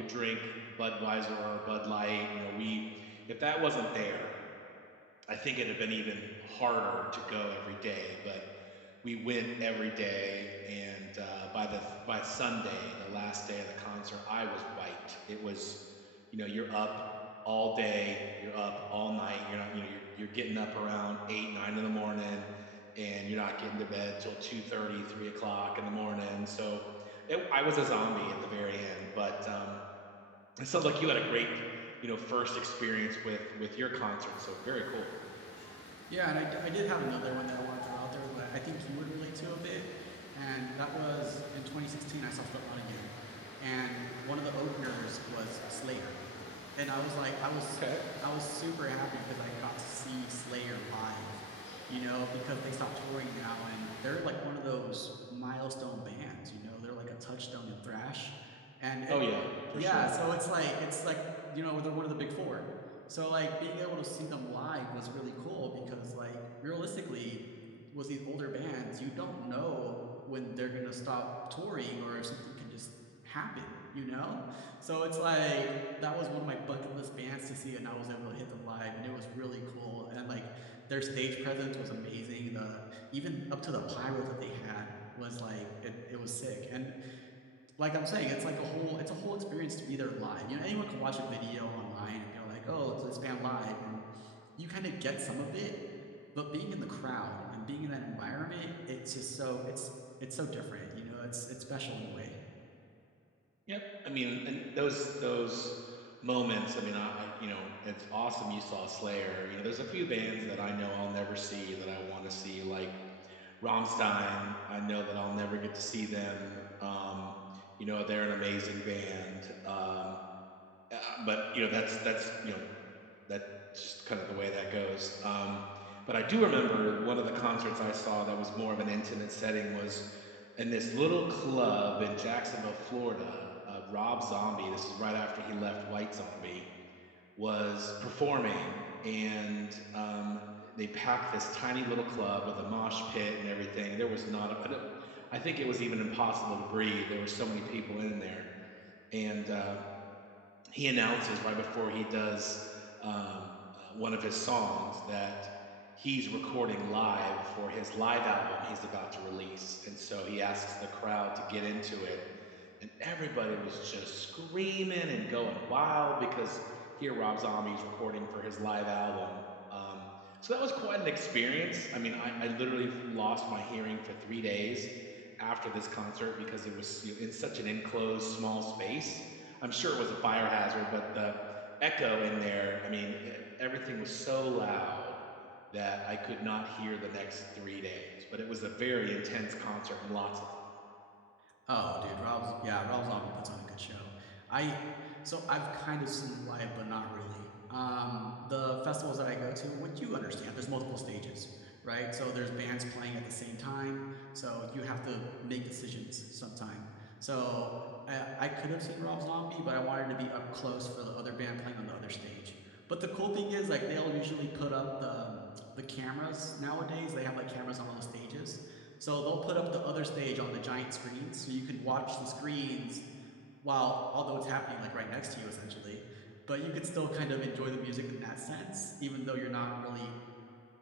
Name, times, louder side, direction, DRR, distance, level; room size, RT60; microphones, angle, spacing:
voice 1, 0.0-4.3 5.3-15.8 16.3-17.1 17.4-29.8 30.6-35.1 47.8-48.0 59.1-60.1 103.7-112.9 113.2-120.2 120.9-122.6 123.3-123.4 123.7-136.6 137.4-148.5 148.9-149.8 150.6-155.3 156.0-162.2 162.5-169.4 169.7-185.1 185.7-190.7, right 3 dB, 35° right, 3 dB, 0.5 m, -36 dB
sound 1, 34.3-54.2, left 1 dB, 65° left, 1.9 m, -48 dB
voice 2, 36.1-46.2 46.8-47.8 48.2-59.2 59.7-61.2 61.5-62.6 63.1-67.4 67.9-72.9 73.2-75.7 76.0-87.3 87.8-95.7 96.3-99.9 100.3-102.4 191.7-194.8 195.0-207.7 208.1-215.5 215.7-223.0 223.6-230.2, right 3 dB, 85° right, 4 dB, 0.8 m, -38 dB
12.5 x 9.2 x 2.5 m, 2.8 s
head